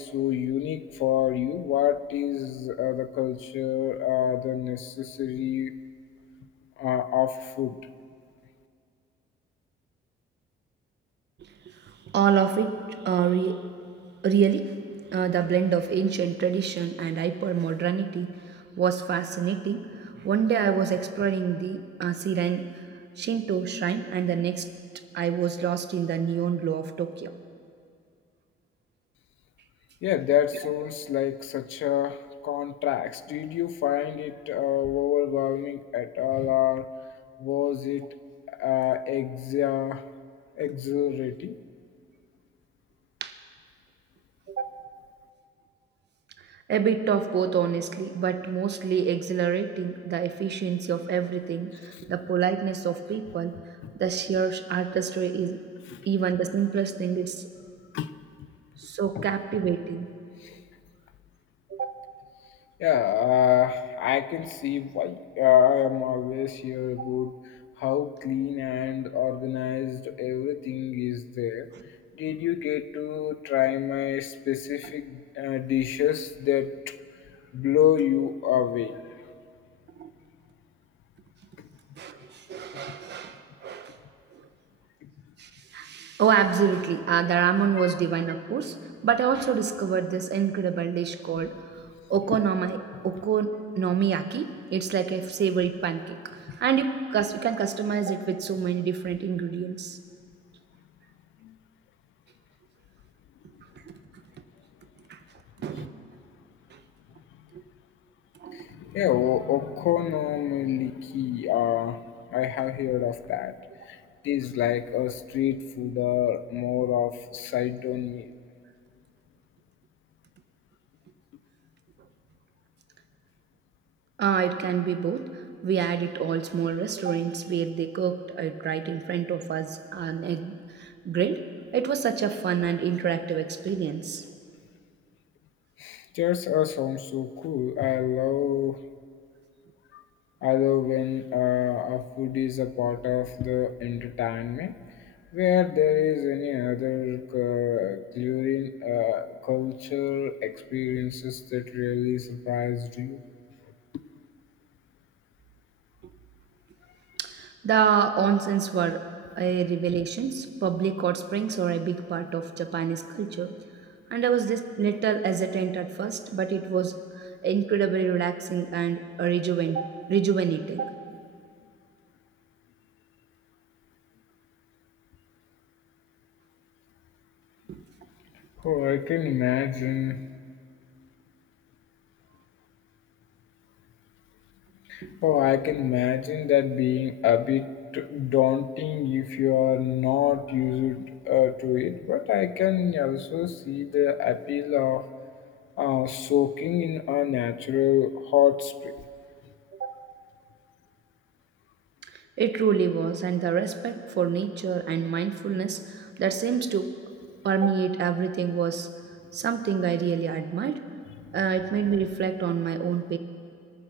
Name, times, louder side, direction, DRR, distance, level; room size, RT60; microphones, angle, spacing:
voice 1, 0.0-5.7 6.8-7.8 30.0-32.2 32.4-36.9 37.4-38.1 38.5-40.0 40.6-41.6 55.9-56.0 57.9-58.1 59.2-59.3 60.4-60.6 62.8-67.3 67.8-71.7 72.2-77.0 77.5-79.0 87.8-88.0 101.4-101.5 108.5-112.0 112.3-113.6 113.9-114.0 114.2-118.3 135.8-138.8 139.9-140.0 140.4-144.7 145.3-153.2 178.6-180.2 184.9-187.7 187.9-195.0 195.8-198.9, left 11 dB, 75° left, 15 dB, 0.6 m, -26 dB
voice 2, 11.8-12.7 13.0-13.6 14.2-14.7 15.1-22.8 23.2-24.7 25.1-27.3 43.2-43.3 44.5-44.7 46.7-51.7 52.0-53.6 54.0-55.6 56.1-57.4 58.8-60.1 61.7-62.0 67.0-67.1 74.8-74.9 80.0-80.1 82.0-83.9 85.4-88.7 89.0-91.8 92.1-100.0 105.1-105.2 105.6-105.9 106.7-106.8 107.5-107.6 108.4-108.6 124.2-125.3 125.6-131.4 131.7-134.2 157.2-159.0 159.4-163.5 164.1-170.9 185.0-185.1 199.8-199.9 202.4-206.9 207.4-208.9 209.3-210.8 211.3-213.2, right 7 dB, 60° right, 9 dB, 1.2 m, -27 dB
25.0 x 8.9 x 6.3 m, 2.3 s
cardioid pair, 90°, 20 cm